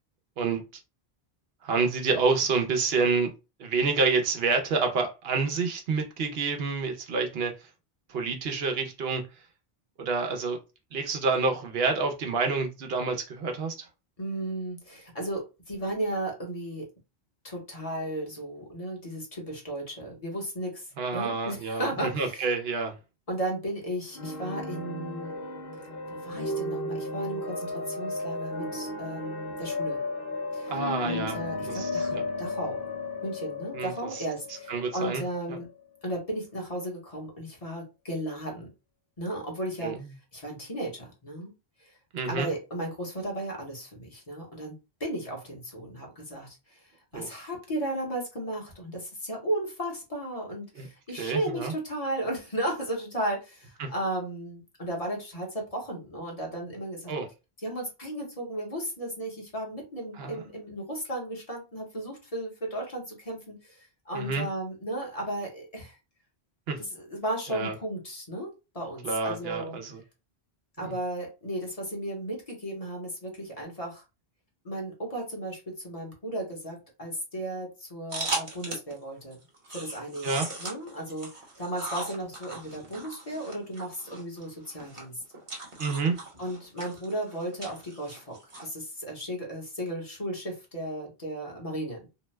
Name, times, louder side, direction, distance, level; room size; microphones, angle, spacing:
voice 1, 1.6-3.3 3.6-7.5 8.1-9.2 10.0-10.6 10.9-13.9 21.0-21.9 22.1-22.9 30.7-31.4 31.6-32.2 33.7-34.2 34.7-35.2 35.5-35.6 39.8-40.1 42.1-42.5 47.1-47.3 50.8-50.9 51.2-51.7 53.8-53.9 57.1-57.3 60.2-60.4 64.1-64.5 66.7-66.8 67.5-67.7 69.0-70.0 70.8-70.9 80.2-80.5 85.8-86.2, right 4 dB, 75° right, 0.9 m, -28 dB
voice 2, 14.2-16.8 17.4-22.4 23.3-25.3 26.1-30.0 30.5-30.7 31.0-32.8 33.2-35.7 36.0-38.7 39.2-39.9 40.3-41.5 41.8-41.9 42.3-44.7 45.0-46.8 47.1-57.1 57.6-66.0 66.8-68.5 68.7-69.8 70.8-74.0 74.6-79.4 79.7-81.3 81.6-85.1 86.4-92.1, right 1 dB, 40° left, 1.0 m, -35 dB
sound 1, 24.1-35.8, left 2 dB, 65° left, 0.9 m, -34 dB
sound 2, 78.1-79.0 79.3-88.7, right 2 dB, 35° right, 1.0 m, -38 dB
2.7 x 2.1 x 3.1 m
omnidirectional pair, 1.0 m